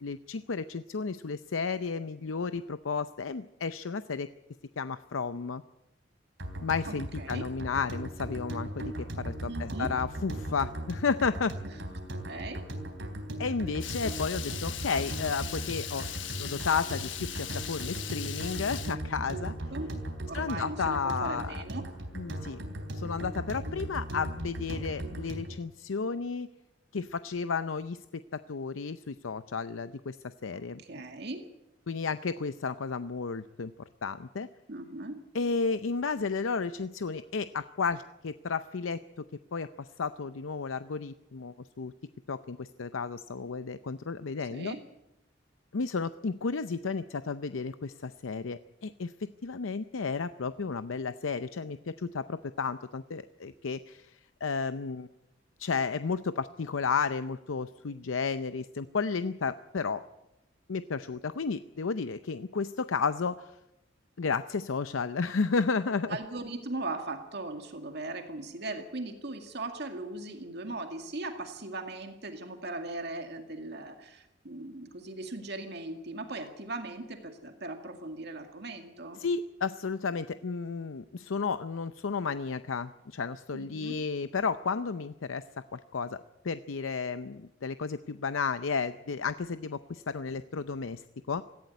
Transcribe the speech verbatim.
le cinque recensioni sulle serie migliori proposte e esce una serie che si chiama From. Mai sentita Okay. nominare, non sapevo manco di che parla vabbè Mh-mh. sarà fuffa. Okay. E invece poi ho detto: "Okay, uhm, poiché ho sono dotata di più piattaforme streaming a casa, Certo, sono come mai non se ne può fare a andata" meno. mhmm, sì, sono andata però prima a vedere le recensioni che facevano gli spettatori sui social di questa serie. Okay. Quindi anche questa è una cosa molto importante. Mh-mh. E in base alle loro recensioni e a qualche trafiletto che poi ha passato di nuovo l'algoritmo su TikTok, in questo caso stavo guede controll vedendo, Sì. mi sono incuriosita e ho iniziato a vedere questa serie e effettivamente era proprio una bella serie, cioè mi è piaciuta proprio tanto, tant'è, ehm, che, ehm, cioè è molto particolare, molto sui generis, un po' lenta, però mi è piaciuta. Quindi devo dire che in questo caso grazie ai social. L'algoritmo ha fatto il suo dovere come si deve, quindi tu i social lo usi in due modi, sia passivamente, diciamo per avere, ehm, del mhmm, così dei suggerimenti, ma poi attivamente per s per approfondire l'argomento. Sì, assolutamente. Mhmm, sono non sono maniaca, cioè non sto Mh-mh. lì però quando mi interessa qualcosa, per dire, mhmm, delle cose più banali eh, de anche se devo acquistare un elettrodomestico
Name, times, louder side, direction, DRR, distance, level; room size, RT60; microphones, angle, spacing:
voice 1, 0.0-4.3 4.8-5.6 6.6-11.6 13.4-19.6 20.3-21.6 22.2-22.6 22.9-26.5 26.9-28.0 28.3-30.8 31.9-33.7 34.0-34.5 35.3-39.3 39.5-41.9 42.3-44.8 45.7-49.1 49.4-55.1 55.6-60.0 60.7-63.5 64.2-66.2 79.2-86.2 86.4-91.4, left 5 dB, 90° left, 12 dB, 0.6 m, -33 dB
sound 1, 6.4-25.6, right 1 dB, 75° right, 3.8 m, -38 dB
voice 2, 6.9-7.5 9.5-9.9 12.3-12.6 19.3-19.9 20.3-21.9 30.8-31.4 34.7-35.2 44.5-44.8 66.1-79.2 83.5-84.0, right 2 dB, 60° right, 5 dB, 2.0 m, -39 dB
Water tap faucet / Liquid, 13.8-19.0, left 11 dB, 70° left, 1.3 m, -39 dB
17.5 x 16.0 x 9.7 m, 0.92 s
head